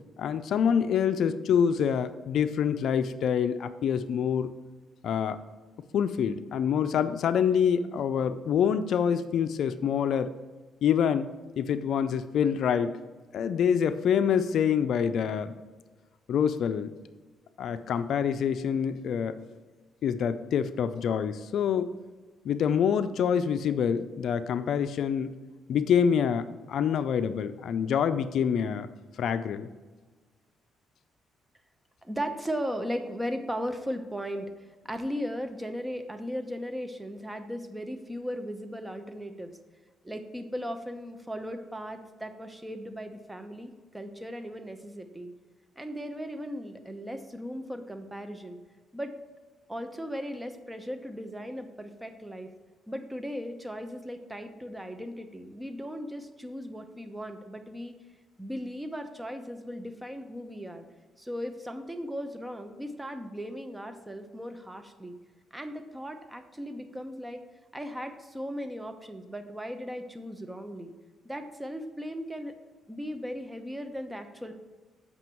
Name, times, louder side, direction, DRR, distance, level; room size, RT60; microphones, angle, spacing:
voice 1, 0.2-4.5 5.0-5.4 5.9-10.3 10.8-11.3 11.6-12.9 13.3-15.6 16.3-16.9 17.6-19.4 20.0-21.9 22.4-25.3 25.7-28.9 29.2-29.7, left 7 dB, 70° left, 12 dB, 0.4 m, -26 dB
voice 2, 32.0-34.5 34.8-39.5 40.0-45.3 45.8-48.6 48.9-49.1 49.7-52.5 52.9-57.9 58.4-60.8 61.2-65.1 65.5-67.4 67.7-70.9 71.2-72.5 72.9-74.5, equal, 10° right, 7 dB, 0.9 m, -37 dB
7.8 x 5.8 x 4.5 m, 1.3 s
cardioid pair, 90°, 0 cm